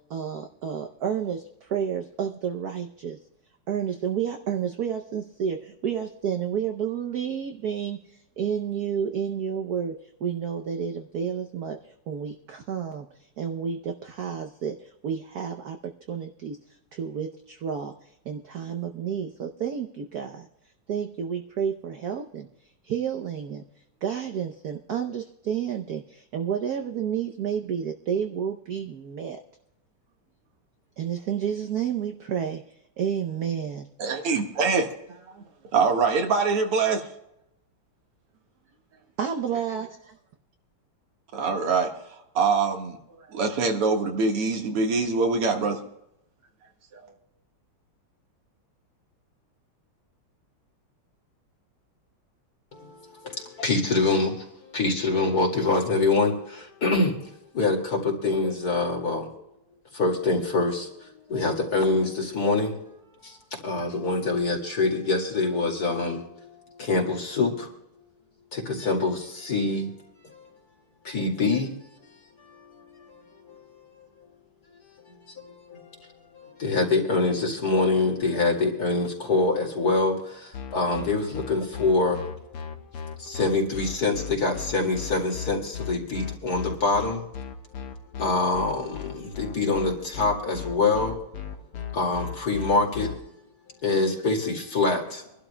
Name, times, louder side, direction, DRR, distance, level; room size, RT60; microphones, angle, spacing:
voice 1, 0.1-3.2 3.7-13.1 13.4-16.6 16.9-20.5 20.9-22.5 22.8-23.6 24.0-29.4 31.0-32.6 33.0-33.9 39.2-40.2, right 8 dB, 65° right, 5 dB, 0.9 m, -30 dB
voice 2, 34.0-34.9 35.7-37.1 41.3-41.9 42.4-43.0 43.3-45.8 46.9-47.1, right 4 dB, 90° right, 3 dB, 2.5 m, -24 dB
voice 3, 52.7-57.1 57.5-59.3 59.9-62.8 63.2-67.7 68.5-69.9 70.3-70.4 71.0-71.7 73.0-73.1 73.5-73.6 75.4-75.9 76.4-82.2 83.2-87.2 88.2-91.2 91.9-93.1 93.8-95.2, left 3 dB, 45° left, 1 dB, 2.8 m, -25 dB
sound 1, 80.5-93.1, left 9 dB, 85° left, 2.2 m, -36 dB
26.0 x 12.0 x 2.2 m, 0.83 s
omnidirectional pair, 2.4 m